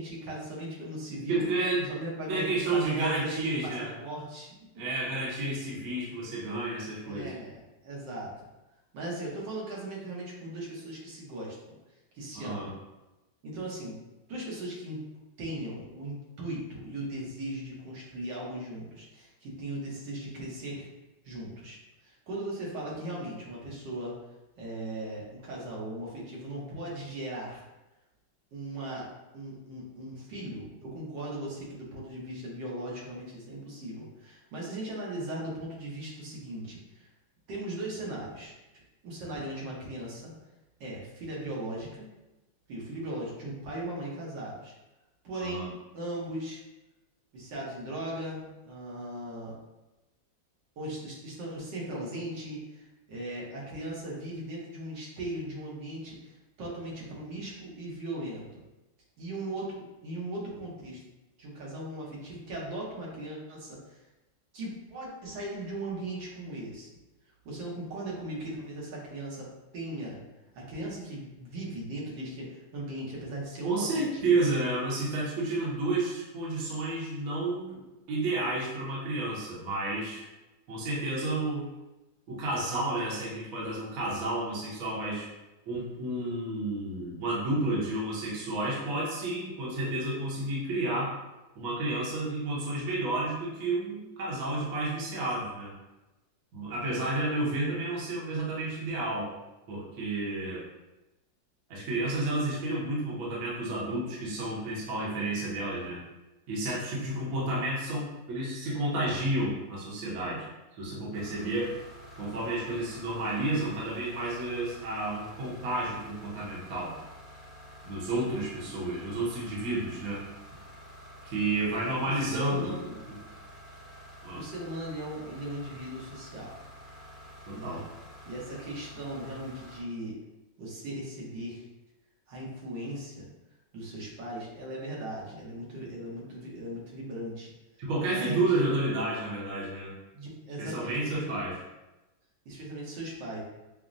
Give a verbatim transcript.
Em casa, somente no civil. Tem, tem a questão de garantias, né? É, garantias civis que você ganha, essas coisas. É, exato. Mas assim, eu tô falando de casamento realmente com duas pessoas que se gostam, que se amam. Ah. Então assim, duas pessoas que tenham o intuito e o desejo de construir algo juntos, que tenham o desejo de crescer juntos. Quando você fala que realmente uma pessoa, é, um casal homoafetivo não pode gerar uma, um, um, um filho, eu concordo com você que do ponto de vista biológico realmente isso é impossível. Mas se a gente analisar do ponto de vista do seguinte, temos dois cenários. Um cenário onde uma criança é filha biológica, filho, filho biológico de um pai e uma mãe casados, porém ambos viciados em droga, uh, onde estão sempre ausentes, é, a criança vive dentro de um esteio, de um ambiente totalmente promíscuo e violento. E um outro, e um outro contexto de um casal homoafetivo que adota uma criança que pode sair de um ambiente como esse. Você não concorda comigo que talvez essa criança tenha, a criança que vive dentro deste ambiente, apesar de ser... Com certeza, né? Você está discutindo duas condições não ideais para uma criança, mas com certeza o, o casal, né? Assim, a gente pode trazer um casal homossexual, mas um, um, uma dupla de homossexuais pode sim, com certeza, conseguir criar uma criança em condições melhores do que um casal de pais viciados, né? Apesar de, a meu ver, também não ser exatamente ideal, porque as crianças elas espelham muito o comportamento dos adultos, que são a principal referência delas, né? E certos tipos de comportamentos são, eles se contagiam na sociedade. Se você for perceber, conforme as coisas se normalizam, cada vez mais há um contágio comportamental dos outras pessoas, dos outros indivíduos, né? Que vai normalizando. O ser humano é um, é um indivíduo social. Total. E essa questão realmente de você receber a influência dos seus pais, ela é verdade, ela é muito, ela é muito, ela é muito vibrante. De qualquer figura de autoridade, na verdade, né? De, especialmente seus pais. Especialmente seus pais.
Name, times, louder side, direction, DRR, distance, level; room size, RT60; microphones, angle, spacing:
voice 1, 0.0-1.5 1.9-4.5 7.0-8.5 8.9-11.6 12.1-12.7 13.4-14.0 14.3-15.1 15.4-20.9 21.2-24.2 24.6-27.7 28.5-37.1 37.5-38.5 39.0-40.3 40.8-42.1 42.7-44.7 45.2-46.6 47.3-49.6 50.8-58.6 59.2-61.0 61.4-64.0 64.5-66.9 67.5-70.2 70.5-74.3 122.3-123.0 124.3-126.6 127.5-127.8 128.3-130.2 130.6-131.7 132.3-133.3 133.7-137.5 138.0-138.5 140.1-141.5 142.5-143.4, right 1 dB, 75° right, -4 dB, 1.6 m, -38 dB
voice 2, 1.3-1.9 2.3-3.9 4.7-7.3 12.3-12.7 45.4-45.7 73.6-77.8 78.1-80.2 80.7-81.7 82.3-85.3 85.7-91.2 91.5-95.7 96.5-99.4 99.7-100.7 101.7-106.0 106.5-110.5 110.8-111.7 112.2-117.0 117.8-120.2 121.2-122.7 124.2-124.4 127.5-127.9 137.8-139.9 140.6-141.6, right 2 dB, 55° right, -5 dB, 1.2 m, -31 dB
sound 1, 111.1-129.8, equal, ahead, 0.5 m, -49 dB
6.0 x 2.1 x 2.6 m, 1.0 s
omnidirectional pair, 2.0 m